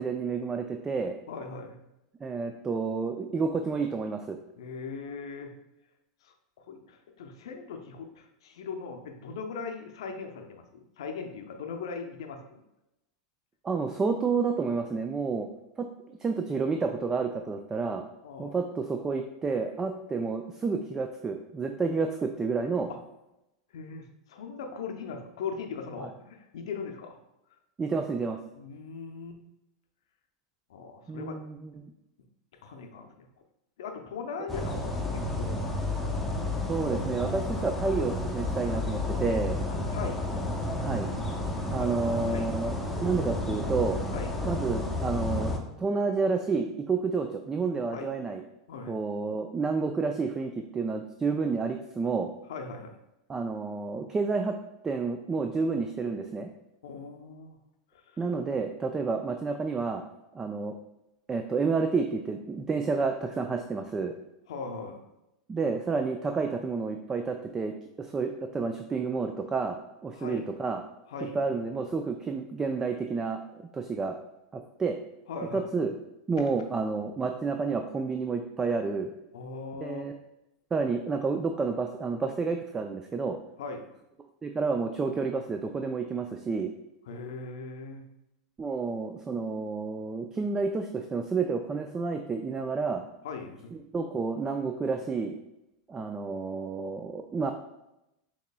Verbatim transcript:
然に恵まれてて、はいはい、えー、っと居心地もいいと思います。ええ、すごい。ちょっと千と千尋千尋の、え、どのぐらい再現されてます？再現っていうか、どのぐらい似てます？あの相当だと思いますね。もうパッ千と千尋見たことがある方だったら、もうパッとそこ行ってあってもうすぐ気がつく、絶対気がつくっていうぐらいの。あ、へえ、そんなクオリティなんですか？クオリティっていうか、その、はい、似てるんですか？似てます似てます。うーん。ああ、うーそれはん。かねかんですね。で、あと東南アジアの国だと、そうですね、私としてはタイをお勧めしたいなと思ってて、タイ、はい。あはい、のーなんでかっていうと、はい、まず、あのー東南アジアらしい異国情緒、日本でははい、味わえない、はい、こう、南国らしい雰囲気っていうのは十分にありつつも、はい、はい、はい。あのー経済発展も十分にしてるんですね。おー、なので、例えば街中には、あの、えっと、エムアールティー って言って電車がたくさん走ってます。はで、さらに高い建物をいっぱい建ってて、そういう、例えばショッピングモールとか、オフィい、スビルはい、とか、はい、いっぱいあるんで、もうすごく近現代的な都市があって、はい、でかはい。つ、もう、あの、街中にはコンビニもいっぱいある。おで、ー、さらになんかどっかのバス、あのバス停がいくつかあるんですけど、はい。へそれからはもう長距離バスでどこでも行けますし、え、もう、その、近代都市としての全てを兼ね備えていながら、はい。きちんとこう南国らしい、あのーまあ、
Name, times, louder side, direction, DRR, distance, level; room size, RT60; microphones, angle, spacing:
voice 1, 0.0-1.2 2.2-4.4 13.6-15.5 15.8-18.0 18.4-22.9 26.0-26.1 27.8-28.4 31.1-31.9 36.7-39.6 40.8-41.1 41.7-42.7 43.0-44.0 44.4-45.5 45.8-48.4 48.9-52.3 53.3-54.6 54.8-56.5 58.2-60.0 60.3-60.8 61.3-64.1 65.5-69.8 70.0-70.8 71.4-73.4 73.7-74.2 74.5-75.0 75.5-75.9 76.3-79.1 79.8-80.1 80.7-83.4 84.4-86.7 88.6-93.0 93.9-95.4 95.9-97.5, right 4 dB, 20° right, 5 dB, 0.3 m, -30 dB
voice 2, 1.3-1.8 4.6-5.6 6.2-12.6 18.2-18.6 22.9-23.0 23.7-27.2 28.5-29.4 30.7-31.4 32.6-33.3 33.8-35.9 39.9-40.2 41.8-42.0 42.2-42.5 44.1-44.3 47.9-48.1 48.7-48.9 52.5-52.9 56.8-57.6 57.9-58.2 64.5-65.1 70.1-70.5 71.1-71.4 75.3-75.7 76.4-76.5 79.3-80.1 83.6-83.9 87.1-88.1 93.2-93.7, left 5 dB, 75° left, 4 dB, 0.6 m, -39 dB
sound 1, 34.5-45.6, left 2 dB, 5° left, 0.8 m, -31 dB
6.4 x 3.0 x 2.3 m, 0.90 s
hypercardioid pair, 100°, 3 cm